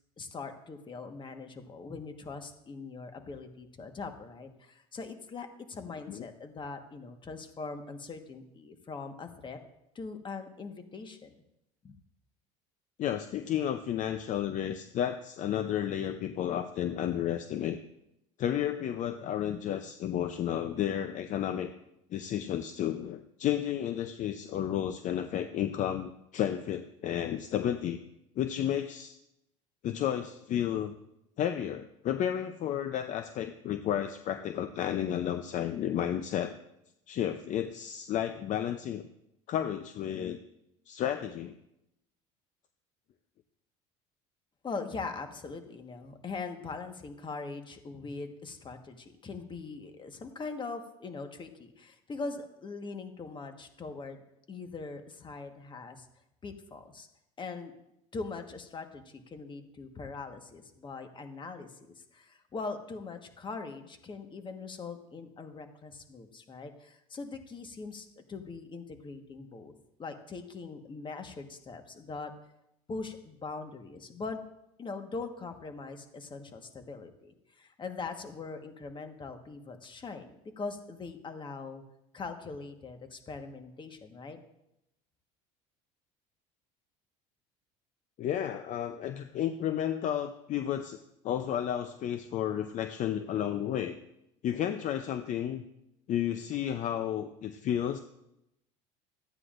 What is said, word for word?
start to feel manageable when you trust in your ability to adapt, right? So it's like it's a Mhm. mindset that you know transform uncertainty from a threat to an invitation. Yeah, speaking of financial risk, that's another layer people often underestimate. Career pivot aren't just emotional, they're economic decisions too. Changing industries or roles can affect income, benefit, and stability, which makes the choice feel heavier. Preparing for that aspect requires practical planning alongside the mindset shift. It's like balancing courage with strategy. Well, yeah, absolutely, you know, and balancing courage with strategy can be some kind of, you know, tricky because leaning too much toward either side has pitfalls, and too much strategy can lead to paralysis by analysis, while too much courage can even result in a reckless moves, right? So the key seems to be integrating both, like taking measured steps that push boundaries, but you know, don't compromise essential stability. And that's where incremental pivots shine because they allow calculated experimentation, right? Yeah, um, inc- incremental pivots also allow space for reflection along the way. You can try something, you see how it feels,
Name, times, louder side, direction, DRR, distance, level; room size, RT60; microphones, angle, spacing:
voice 1, 0.2-9.6 9.9-11.3 11.8-11.9 44.6-54.2 54.5-56.1 56.4-57.1 57.4-57.7 58.1-72.3 72.9-74.4 74.8-80.3 80.6-81.8 82.1-84.4, left 4 dB, 30° left, 6 dB, 1.4 m, -41 dB
voice 2, 13.0-17.8 18.4-21.7 22.1-28.0 28.4-29.2 29.8-31.0 31.4-36.6 37.1-39.1 39.5-40.4 40.9-41.5 88.2-91.0 91.2-94.0 94.4-95.6 96.1-98.0, left 10 dB, 50° left, 9 dB, 0.6 m, -32 dB
14.5 x 9.5 x 2.6 m, 0.83 s
supercardioid pair, 85°, 16 cm